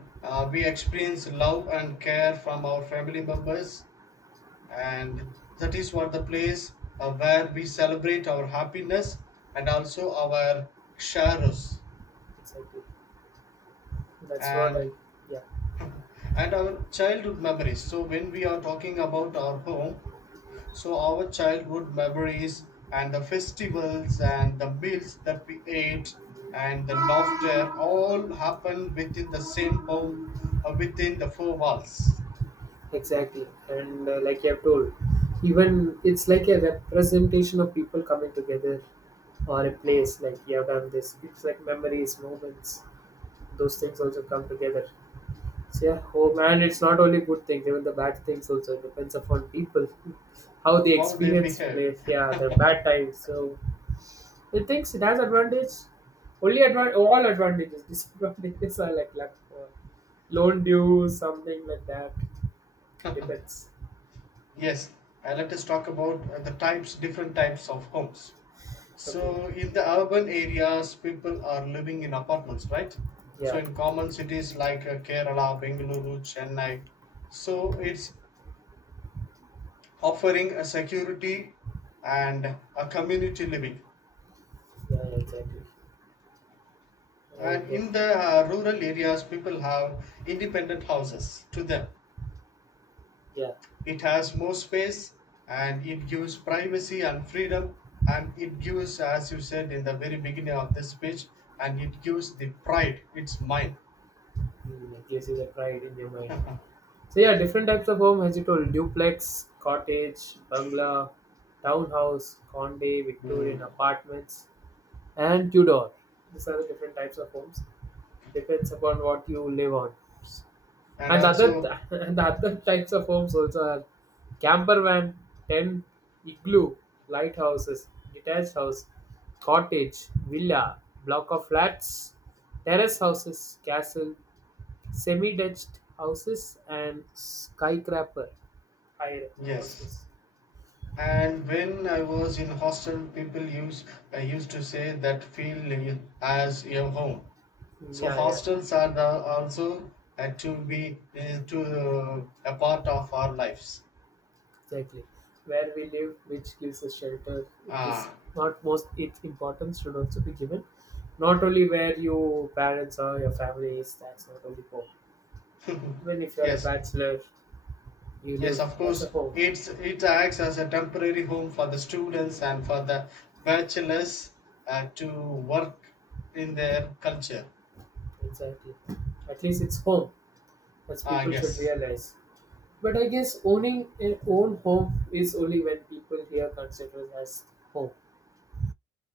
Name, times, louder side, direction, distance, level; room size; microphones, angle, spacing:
voice 1, 0.0-3.8 4.7-5.2 5.6-6.7 7.0-9.2 9.5-10.7 11.0-11.7 14.4-14.9 15.8-20.0 20.6-26.1 26.5-30.2 30.6-32.1 39.9-40.0 51.0-52.6 63.0-63.4 64.6-64.9 65.2-68.3 69.0-73.0 73.5-76.8 77.3-78.1 80.0-81.5 82.0-83.8 87.4-91.9 93.9-95.1 95.5-97.8 98.1-101.3 101.6-103.7 106.3-106.6 110.5-110.7 113.2-113.7 118.2-118.3 121.0-121.6 139.4-139.9 141.0-147.3 147.9-149.9 150.2-153.8 157.7-158.2 165.6-166.1 166.4-166.7 168.4-174.3 174.7-175.8 176.3-177.5 181.0-181.6, left 6 dB, 75° left, 0.9 m, -29 dB
voice 2, 14.3-14.9 15.3-15.4 24.2-24.5 26.4-26.5 26.9-27.9 29.3-30.9 32.9-38.8 39.5-41.1 41.4-42.8 43.6-44.9 45.8-49.9 50.6-53.5 54.5-55.8 56.4-59.7 60.3-62.1 63.2-63.4 69.1-69.3 73.4-73.6 84.9-85.4 87.4-87.8 93.4-93.5 98.0-98.2 104.4-106.3 107.2-111.1 111.6-112.2 112.5-114.2 115.2-115.9 116.5-117.5 118.3-119.9 121.1-123.8 124.4-125.1 125.5-125.8 126.3-126.7 127.1-127.8 128.3-128.8 129.4-130.7 131.1-132.1 132.7-133.4 133.7-134.1 135.1-135.6 136.0-136.4 136.7-138.3 139.0-139.3 139.6-139.7 141.1-141.2 147.8-148.4 154.7-154.8 155.5-157.4 157.8-157.9 158.4-160.6 161.2-164.1 164.4-164.8 166.0-167.2 168.2-169.3 178.4-178.5 178.9-179.0 179.4-180.1 180.9-182.0 182.8-187.3 187.7-187.9 188.6-188.7, right 2 dB, 10° right, 0.3 m, -25 dB
2.6 x 2.3 x 2.7 m
hypercardioid pair, 55°, 30 cm